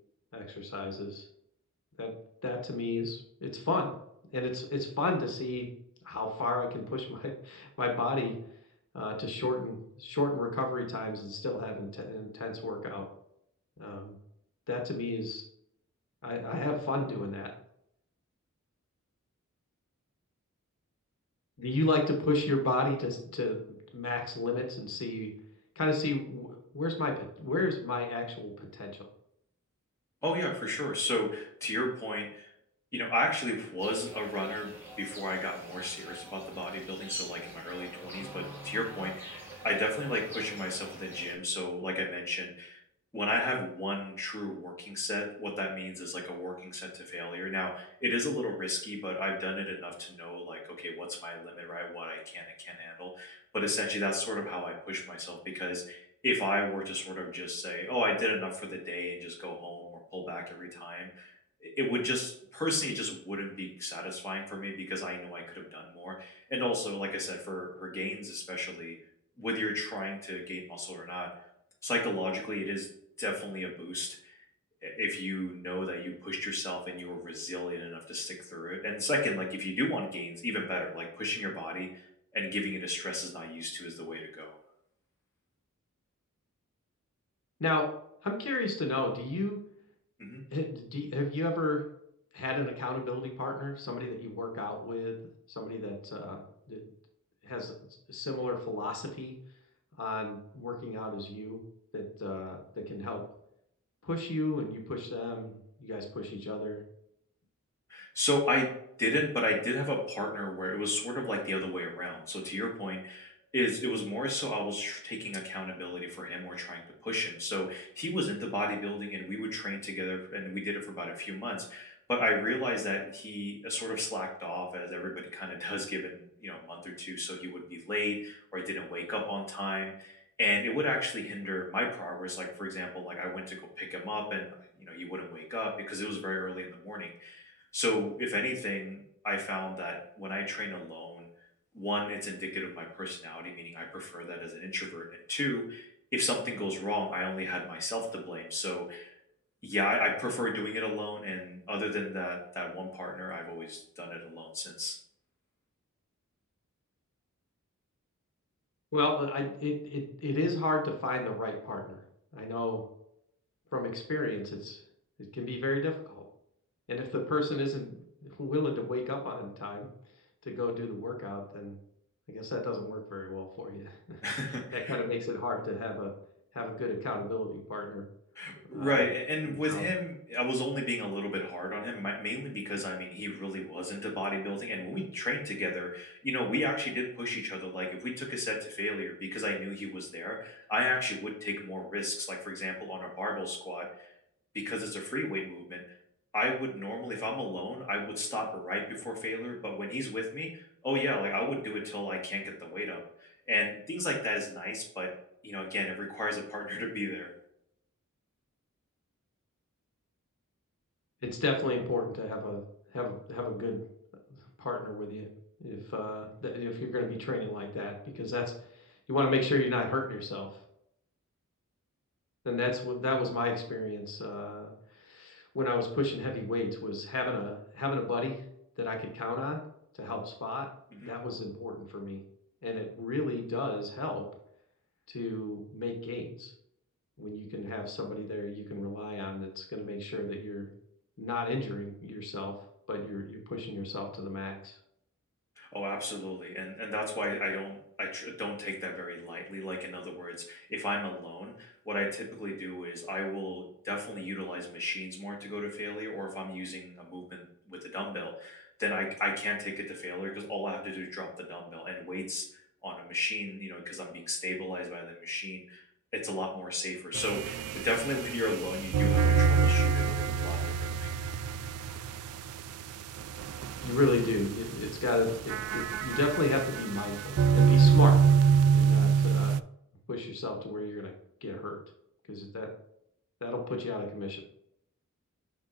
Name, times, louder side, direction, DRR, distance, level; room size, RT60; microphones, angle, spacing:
voice 1, 0.3-1.2 2.0-2.1 2.4-3.9 4.3-5.7 6.0-8.3 8.9-13.0 13.8-14.2 14.7-15.4 16.2-17.5 21.6-23.6 23.9-25.3 25.8-29.1 87.6-87.9 88.2-89.6 90.5-91.8 92.3-95.1 95.6-96.4 96.7-96.8 97.4-97.8 98.1-99.3 100.0-101.6 101.9-103.2 104.0-106.8 158.9-162.0 162.3-162.8 163.7-164.8 165.3-166.2 166.9-169.9 170.4-171.8 172.3-174.2 174.7-176.1 176.5-178.0 178.7-179.0 179.4-179.8 211.2-212.6 212.9-213.9 214.3-215.3 215.6-218.4 218.8-220.5 222.4-224.7 225.0-228.4 228.8-229.6 230.0-230.7 231.0-232.2 232.6-234.2 235.1-236.5 237.2-240.7 241.2-242.5 242.9-244.8 273.8-278.2 278.7-279.6 280.1-281.1 281.4-281.8 282.3-282.7 283.4-284.4, left 2 dB, 70° left, 4 dB, 1.0 m, -33 dB
voice 2, 30.2-32.5 32.9-42.8 43.1-61.3 61.6-68.9 69.4-71.3 71.8-72.9 73.2-74.4 74.8-84.5 90.2-90.4 107.9-108.7 109.0-134.5 134.8-141.3 141.7-149.2 149.6-155.0 174.2-175.0 178.3-194.1 194.5-196.0 196.3-205.1 205.4-207.3 230.9-231.1 245.6-265.8 266.1-271.1, left 1 dB, 15° left, -3 dB, 1.5 m, -34 dB
sound 1, 33.8-41.3, right 1 dB, 10° right, 1.4 m, -45 dB
sound 2, 267.1-279.6, right 6 dB, 85° right, 0.3 m, -26 dB
7.2 x 5.5 x 2.5 m, 0.72 s
head